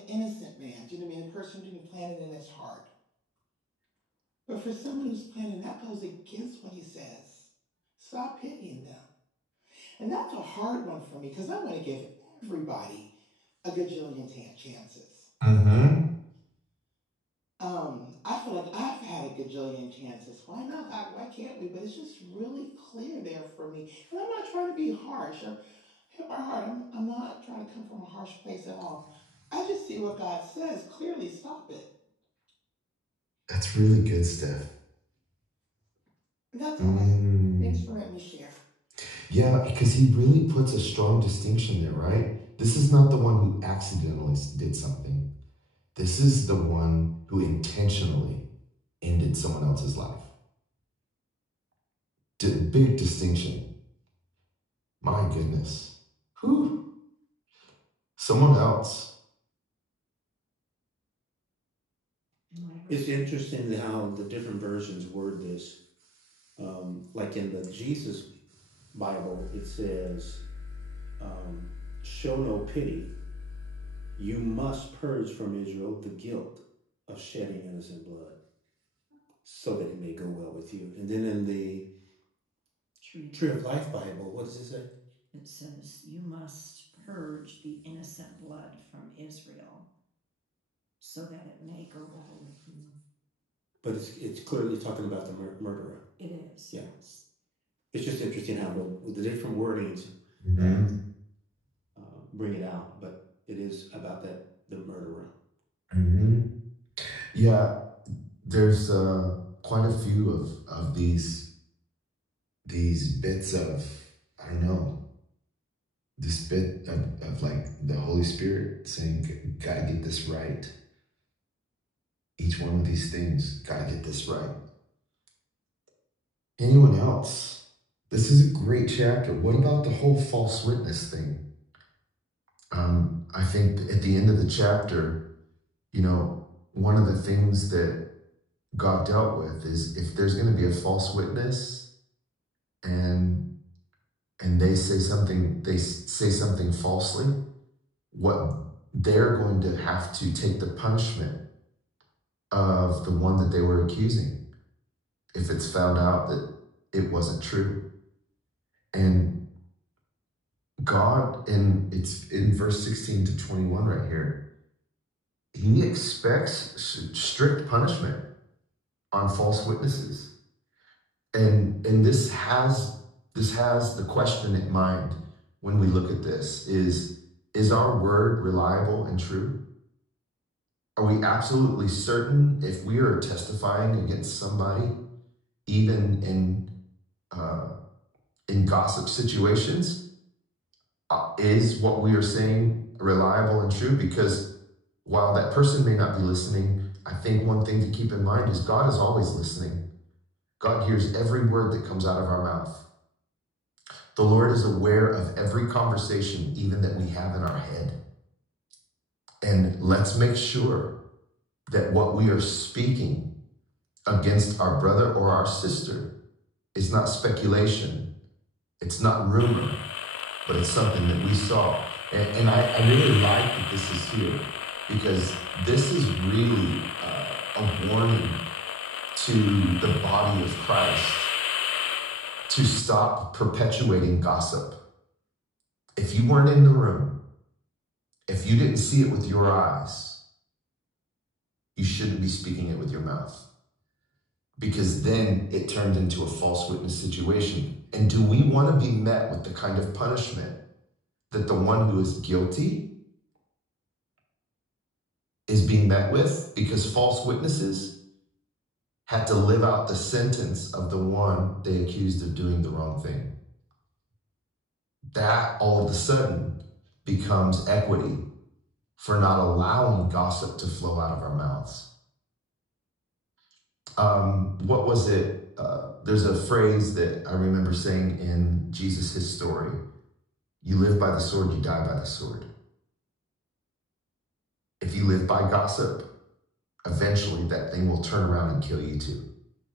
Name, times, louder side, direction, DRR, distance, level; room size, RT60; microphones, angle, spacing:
voice 1, 0.0-2.8 4.5-7.4 8.0-9.0 9.7-13.1 13.6-15.3 17.6-29.2 29.5-31.8 36.5-37.2 37.6-38.6, equal, 5° right, -13 dB, 3.1 m, -37 dB
voice 2, 15.4-16.0 33.5-34.6 36.8-37.8 39.0-42.3 42.6-45.2 46.0-48.4 49.0-50.2 52.4-53.6 55.0-55.9 56.4-56.7 58.2-59.1 100.4-100.9 105.9-106.4 107.0-107.8 108.4-109.3 109.6-111.5 112.6-114.0 114.4-114.9 116.2-120.7 122.4-124.5 126.6-127.6 128.1-131.3 132.7-133.0 133.3-135.1 135.9-136.3 136.7-137.9 138.7-141.8 142.8-143.4 144.4-147.3 148.1-148.5 148.9-151.3 152.5-154.3 155.3-156.4 156.9-157.7 158.9-159.3 160.9-164.3 165.5-168.1 169.1-170.3 171.3-172.9 173.3-175.1 175.6-177.1 177.5-179.5 181.0-184.9 185.7-186.6 187.3-187.7 188.5-190.0 191.1-192.7 193.0-194.5 195.1-196.7 197.0-199.8 200.6-202.7 203.9-207.9 209.4-210.9 211.7-213.2 214.0-216.1 216.7-218.0 218.9-219.7 220.5-224.4 224.9-228.3 229.2-231.3 232.5-234.6 236.0-237.1 238.3-240.2 241.8-243.4 244.6-247.6 247.9-250.5 251.3-252.7 255.5-257.9 259.1-263.3 265.1-266.5 267.1-268.2 269.0-271.8 274.0-275.3 275.6-279.8 280.6-282.4 284.8-285.9 286.8-289.2, right 1 dB, 70° right, 1 dB, 1.7 m, -24 dB
voice 3, 62.5-65.8 66.6-68.2 68.9-70.4 71.2-71.6 72.0-73.1 74.2-76.5 77.1-78.3 79.5-81.8 83.0-84.9 85.3-89.8 91.0-92.9 93.8-97.2 97.9-100.1 100.6-100.8 102.0-103.1 103.5-104.4 104.7-105.3, right 2 dB, 30° right, -2 dB, 1.4 m, -35 dB
sound 1, 69.3-74.7, left 4 dB, 20° left, 2.9 m, -40 dB
sound 2, 219.4-232.8, left 9 dB, 75° left, 0.4 m, -32 dB
11.0 x 3.9 x 3.3 m, 0.70 s
head